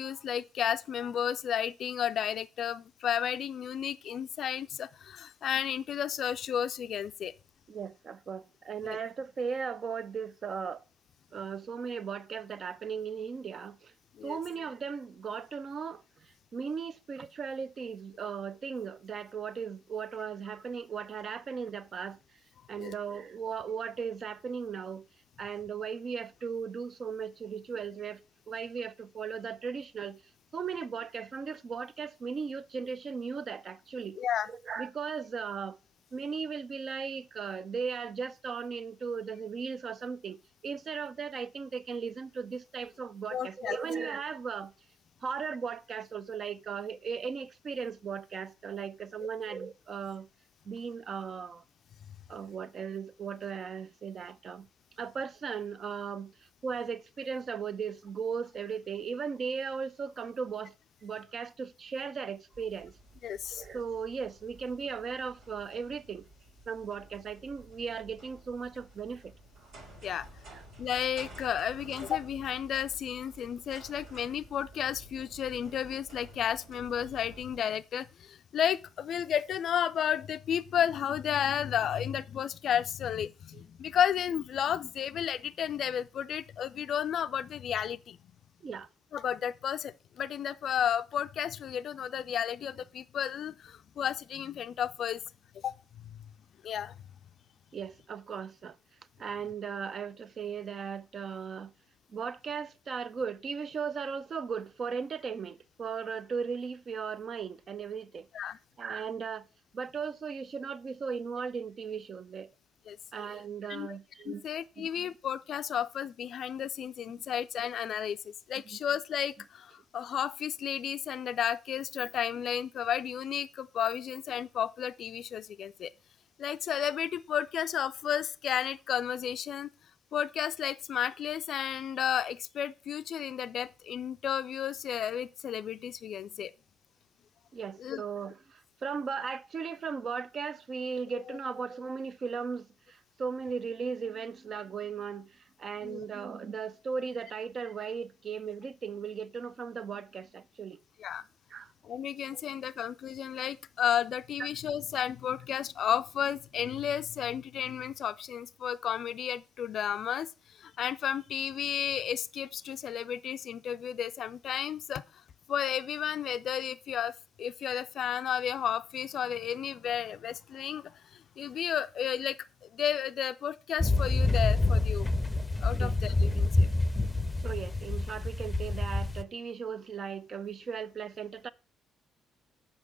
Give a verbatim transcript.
interviews like cast members, writing or director, providing unique insights and into the so- shows we can say. Yes, of course. And I have to say about this uh, uh, so many podcasts that happening in India. So Yes. many of them got to know mini spirituality uh, thing that what is what was happening, what had happened in the past, and uh, wha- what is happening now, and why we have to do so much rituals. We have why we have to follow the traditional. So many podcasts from this podcast, many youth generation knew that actually Yeah. because uh, many will be like uh, they are just on into the reels or something. Instead of that, I think they can listen to these types of broadcasts. Even you Okay. have uh, horror broadcast also, like uh, a- any experience broadcast, uh, like someone had uh, been uh, uh, what else what do I say that uh, a person um, who has experienced about this ghost everything, even they also come to boss broadcast to share their experience. Yes. So yes, we can be aware of uh, everything from broadcast. I think we are getting so much of benefit. Yeah, like uh, we can say behind the scenes insights, like many podcast future interviews like cast members, writing director, like we'll get to know about the people how they are uh, in that podcast only, because in vlogs they will edit and they will put it, uh, we don't know about the reality Yeah, about that person, but in the uh, podcast we'll get to know the reality of the people who are sitting in front of us. Yeah. yes, of course. And uh, I have to say that uh, broadcasts are good. T V shows are also good for entertainment, for uh, to relieve your mind and everything. And uh, but also you should not be so involved in T V shows. eh. Yes. And And uh, we can say T V podcast offers behind the scenes insights and analysis. Like shows like uh, Office Ladies and The Darkest uh, Timeline provide unique provisions and popular T V shows, we can say. Like Celebrity Podcast offers candid conversation. Podcasts like Smartless and uh, Expert Future in the depth interviews uh, with celebrities, we can say. yes, so from bo- actually from broadcast we'll get to know about so many films, so many release events that are going on, and uh, the story, the title, why it came, everything we'll get to know from the broadcast actually. Yeah. And we can say in the conclusion, like uh, the T V shows and podcast offers endless entertainment options for comedy and to dramas, and from T V escapes to celebrities interview. They sometimes uh, for everyone, whether if you are if you are a fan or a office or any we- wrestling, you'll be uh, uh, like they the podcast for you there for you out of Yes. that you can say. So yes, in short we can say that uh, T V shows like uh, visual plus entertainment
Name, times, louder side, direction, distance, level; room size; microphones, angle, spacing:
voice 1, 0.0-7.3 8.8-9.0 14.2-14.4 22.8-22.9 34.2-34.5 43.3-43.8 63.2-63.7 70.0-70.3 70.8-88.2 89.1-95.2 95.6-95.8 96.1-96.2 96.6-96.9 108.3-108.6 112.9-113.0 113.7-114.0 114.3-125.9 126.4-129.7 130.1-136.5 137.8-138.0 141.1-141.4 145.8-146.0 151.0-151.2 151.8-165.0 165.5-172.4 172.7-175.1 175.6-176.7, left 9 dB, 50° left, 0.4 m, -32 dB
voice 2, 7.7-10.8 11.3-13.9 14.2-22.2 22.7-25.1 25.4-28.2 28.5-30.2 30.5-34.2 34.5-35.8 36.1-44.7 45.2-50.3 50.6-51.6 52.3-54.7 55.0-60.8 61.0-62.9 63.5-66.3 66.7-69.3 70.5-70.6 83.5-83.6 88.6-88.9 97.7-98.8 99.2-101.7 102.1-108.3 108.8-109.5 109.7-112.5 113.1-114.4 114.8-115.1 118.6-118.8 137.5-150.8 151.5-151.7 152.3-152.4 154.4-154.5 175.8-175.9 177.4-181.5, right 6 dB, 45° right, 0.5 m, -37 dB
sound 1, 62.5-77.6, right 1 dB, 60° right, 2.3 m, -52 dB
sound 2, 173.8-179.2, left 2 dB, 15° left, 0.6 m, -27 dB
7.8 x 5.3 x 6.9 m
figure-of-eight pair, 45°, 0 cm